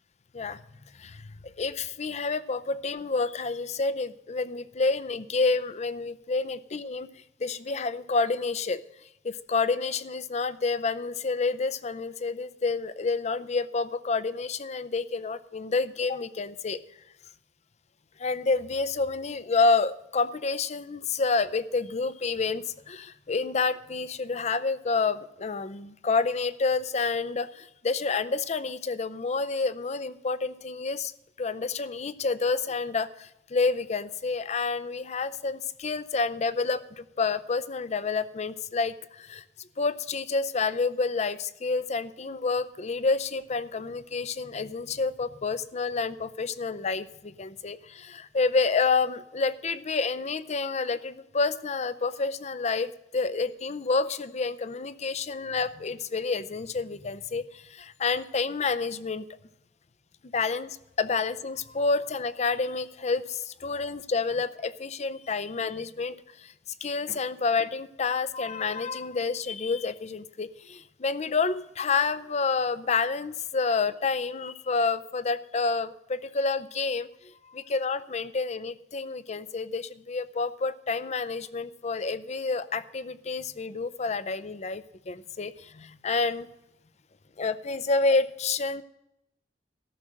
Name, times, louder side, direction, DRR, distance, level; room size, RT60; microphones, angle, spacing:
voice 1, 1.0-7.1 7.4-8.8 9.2-16.8 18.2-31.1 31.4-59.2 60.2-66.5 66.8-86.5 87.4-88.8, left 4 dB, 40° left, 15 dB, 0.6 m, -29 dB
13.5 x 6.6 x 7.5 m, 0.86 s
head